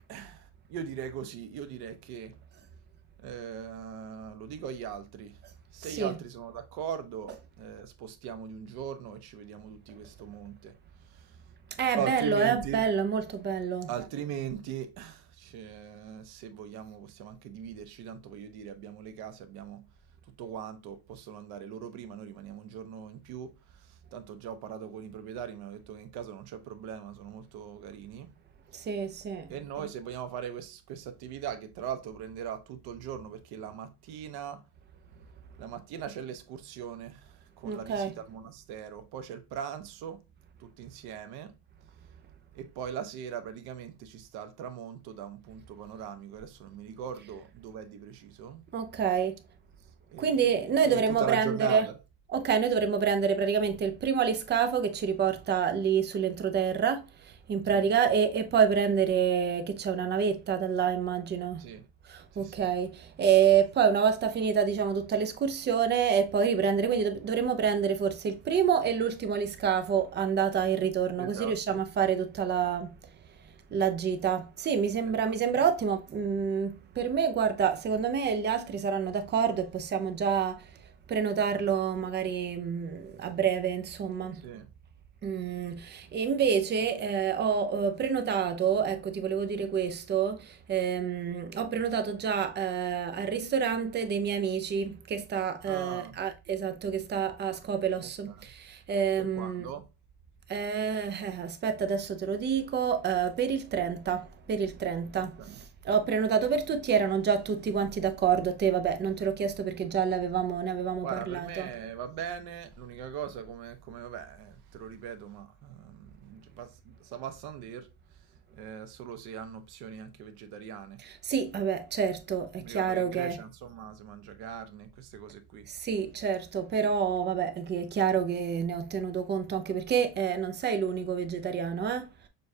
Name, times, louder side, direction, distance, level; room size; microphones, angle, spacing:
voice 1, 0.1-2.4 3.2-5.4 5.7-10.8 11.1-11.3 12.0-12.8 13.9-19.8 20.4-28.4 29.5-34.6 35.6-40.3 40.6-41.6 42.5-48.7 50.1-52.0 57.7-57.8 61.6-61.8 62.4-62.6 71.2-71.8 75.0-75.3 84.4-84.7 95.7-96.2 98.0-98.5 99.2-99.9 105.2-105.6 111.0-117.9 118.6-121.0 122.6-125.7, right 9 dB, 65° right, 0.8 m, -40 dB
voice 2, 5.8-6.2 11.8-13.9 28.7-29.5 37.6-38.2 48.7-49.4 50.2-51.9 52.3-61.7 62.1-73.0 73.7-80.7 81.1-84.4 85.2-99.7 100.5-111.7 121.0-123.4 125.7-132.1, right 7 dB, 25° right, 0.3 m, -28 dB
6.5 x 2.2 x 2.6 m
cardioid pair, 160°, 42 cm